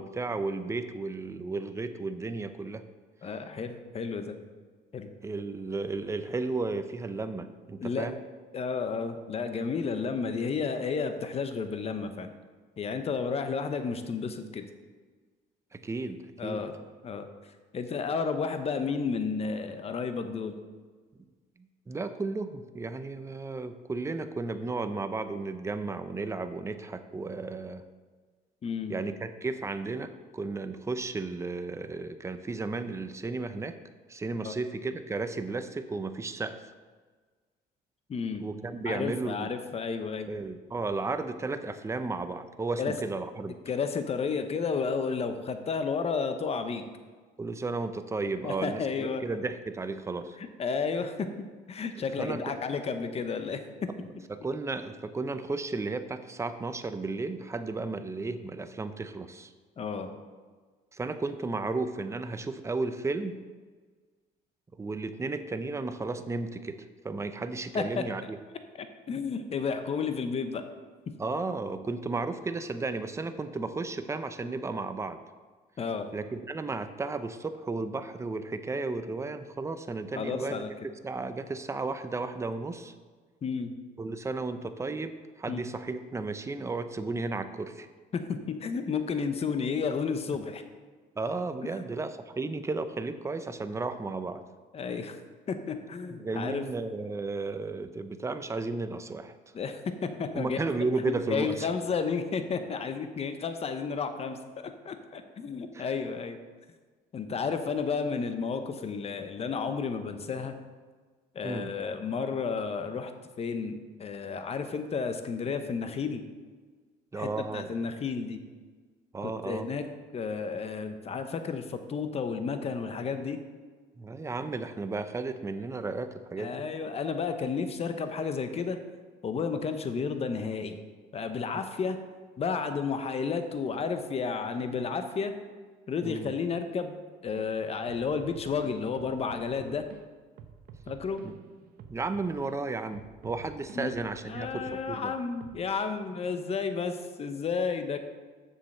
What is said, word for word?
بتاع والبيت وال- والغيط والدنيا كلها. آه حلو حلو ده. حلو. ال- ال- الحلوة فيها اللمة، انت لا. فاهم. اه اه لا، جميلة اللمة دي، هي هي ما بتحلاش غير باللمة فعلا. يعني انت لو رايح لوحدك مش تنبسط كده. اكيد اكيد. اه اه. انت اقرب واحد بقى مين من آه، قرايبك دول؟ ده كلهم يعني، آه، كلنا كنا بنقعد مع بعض ونتجمع ونلعب ونضحك و يعني امم. كان كيف عندنا كنا نخش ال... كان في زمان السينما هناك، سينما اه. صيفي كده، كراسي بلاستيك ومفيش سقف. امم. وكان عارفها بيعملوا عارفها، ايوه ايوه. اه آه، العرض ثلاث افلام مع بعض، هو اسمه كده كراسي العرض. الكراسي طرية كده، ولو خدتها لورا تقع بيك. كل سنة وانت طيب، اه الناس كلها كده ايوه ضحكت عليك خلاص. ايوه. شكلك فانا اتضحك ك... عليك قبل كده ولا ايه؟ فكنا فكنا نخش اللي هي بتاعت الساعة اتناشر بالليل لحد بقى ما الايه ما الافلام تخلص. اه. فانا كنت معروف ان انا هشوف اول فيلم، والاتنين التانيين انا خلاص نمت كده، فما حدش يكلمني عليه. يبقى يحكوا لي في البيت بقى. اه كنت معروف كده صدقني، بس انا كنت بخش فاهم عشان نبقى مع بعض. اه. لكن انا مع التعب الصبح والبحر والحكاية والرواية، أنا خلاص انا تاني خلاص الوقت على جت كده. الساعة جت الساعة واحدة واحدة ونص. مم. كل سنة وانت طيب، حد مم. يصحيني واحنا ماشيين، اوعى تسيبوني هنا على الكرسي. ممكن ينسوني ايه، ياخدوني الصبح. اه بجد، لا صحيني كده وخليك كويس عشان نروح مع بعض. ايوه. جايين عارف. آه، بتاع مش عايزين ننقص واحد. هما جايين كانوا بيقولوا كده في جايين المقص. خمسة نيجي. عايزين جايين خمسة، عايزين نروح خمسة. ايوه ايوه. انت عارف انا بقى من المواقف اللي اللي انا عمري ما بنساها. امم. آه، مرة رحت فين، آه، عارف انت اسكندرية في النخيل، الحتة بتاعت اه النخيل دي. اه كنت اه هناك، آه، آه، فاكر الفطوطة والمكن والحاجات دي. لا يا عم، ده احنا بقى خدت مننا رقات الحاجات دي. ايوه، انا بقى كان نفسي اركب حاجة زي كده، وابويا ما كانش بيرضى نهائي، بقى بالعافية بعد محايلات، وعارف يعني بالعافية رضي امم. يخليني اركب، آه، اللي هو البيتش باجي اللي هو باربع عجلات ده، فاكره؟ يا عم من وراه يا عم، هو حد استأذن عشان ياخد آه يا فطوطة؟ عم يا عم، ازاي بس ازاي ده؟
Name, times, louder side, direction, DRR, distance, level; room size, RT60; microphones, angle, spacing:
voice 1, 0.0-2.8 5.2-8.2 15.7-16.6 21.9-27.8 28.9-33.8 34.1-36.6 38.4-39.5 40.3-43.6 47.4-50.4 52.2-52.7 54.3-59.5 60.9-63.4 64.8-66.8 67.0-68.4 71.2-75.2 76.1-80.6 81.0-82.9 84.0-87.9 91.2-94.4 96.2-99.4 100.3-101.7 105.7-105.9 111.4-111.7 117.1-117.7 119.1-119.7 124.0-126.7 131.5-131.6 136.0-136.3 141.2-141.3 141.9-145.1, right 3 dB, 15° right, 10 dB, 0.6 m, -34 dB
voice 2, 3.2-4.4 4.9-5.1 7.8-8.1 8.5-12.3 12.8-14.6 16.4-16.7 17.0-17.3 17.7-20.5 28.6-28.9 34.4-34.5 38.1-38.5 38.9-40.3 42.8-42.9 43.7-46.8 48.4-49.2 50.4-51.3 51.7-53.9 59.8-60.1 67.7-68.0 68.8-70.6 71.1-71.2 75.8-76.1 80.2-80.7 83.4-83.7 85.5-85.6 88.1-90.6 91.6-91.7 94.7-95.2 95.5-96.6 99.5-100.7 101.1-106.4 107.1-110.6 111.3-113.1 113.4-116.2 117.1-118.4 119.2-119.9 120.1-123.4 126.4-128.8 129.2-130.8 131.1-132.0 132.4-135.3 135.9-137.0 137.2-139.9 140.9-141.2 143.7-143.9 144.2-148.0, left 5 dB, 35° left, 8 dB, 0.9 m, -32 dB
sound 1, 137.3-137.5 137.9-140.0 140.4-142.5 142.9-145.1 145.4-145.6, right 7 dB, 65° right, 0.9 m, -49 dB
7.5 x 6.7 x 6.5 m, 1.4 s
cardioid pair, 110°, 17 cm